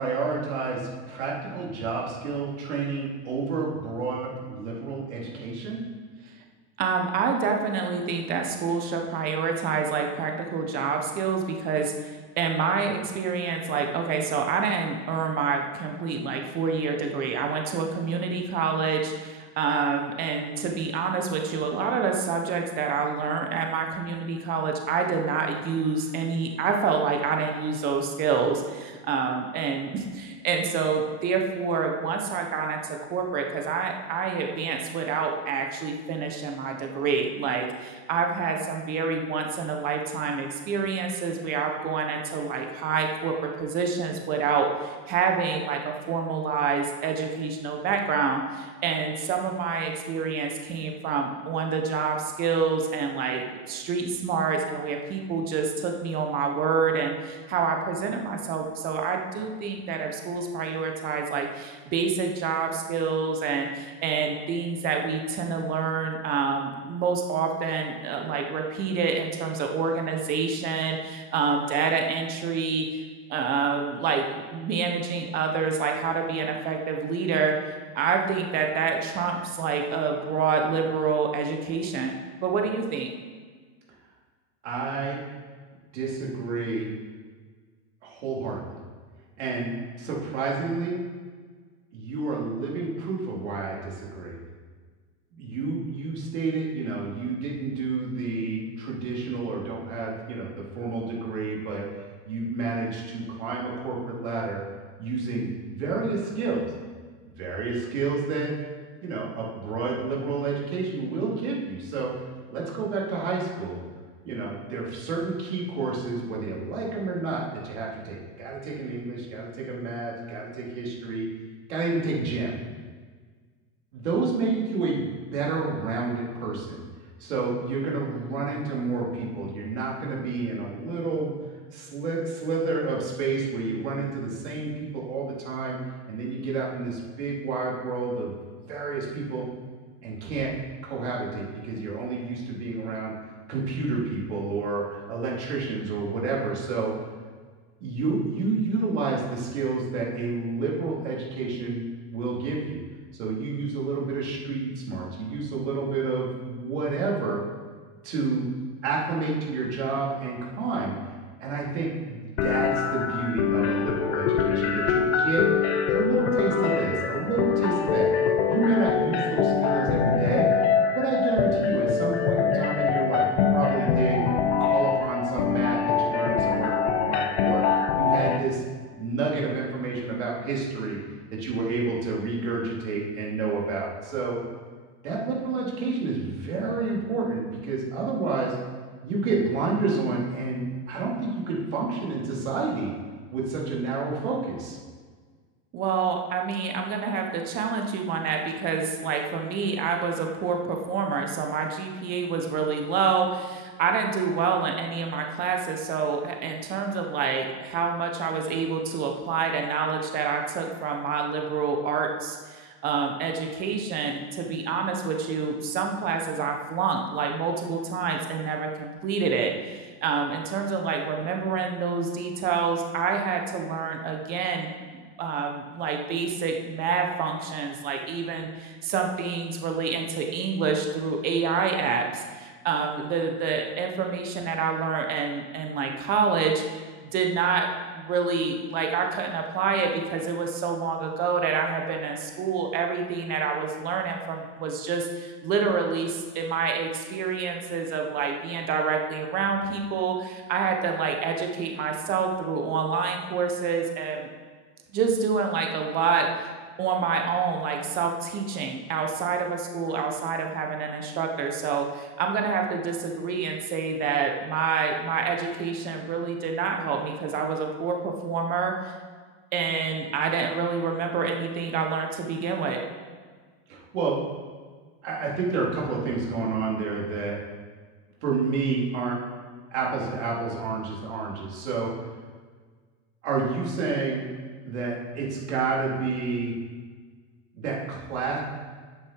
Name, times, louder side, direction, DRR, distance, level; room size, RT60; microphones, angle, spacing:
voice 1, 0.0-5.8 84.6-85.2 85.9-86.9 88.0-88.8 89.4-89.7 90.0-91.0 91.9-94.4 95.3-101.9 102.2-104.6 105.0-106.7 107.3-108.5 109.0-112.1 112.5-113.8 114.2-121.3 121.7-122.6 123.9-126.8 127.2-131.3 131.7-135.8 136.1-138.3 138.7-139.4 140.0-140.5 140.8-143.1 143.5-146.9 147.8-151.8 152.1-152.8 153.2-157.4 158.0-158.5 158.8-160.9 161.4-165.5 165.9-168.1 168.5-170.5 170.9-174.2 174.6-177.6 177.9-178.6 178.9-181.0 181.3-184.4 185.0-188.6 189.0-192.9 193.3-194.8 273.7-274.2 275.0-277.4 278.2-279.2 279.7-282.1 283.2-284.3 284.6-286.6 287.5-288.4, right 4 dB, 70° right, -3 dB, 3.8 m, -29 dB
voice 2, 6.8-73.0 73.3-77.5 77.9-82.1 82.4-83.1 195.7-224.7 225.2-236.8 237.1-254.3 254.9-256.5 256.8-268.9 269.5-272.8, right 6 dB, 25° right, 3 dB, 1.1 m, -27 dB
sound 1, 162.4-178.4, left 7 dB, 70° left, 1.1 m, -24 dB
10.5 x 9.1 x 4.7 m, 1.5 s
supercardioid pair, 170°, 35 cm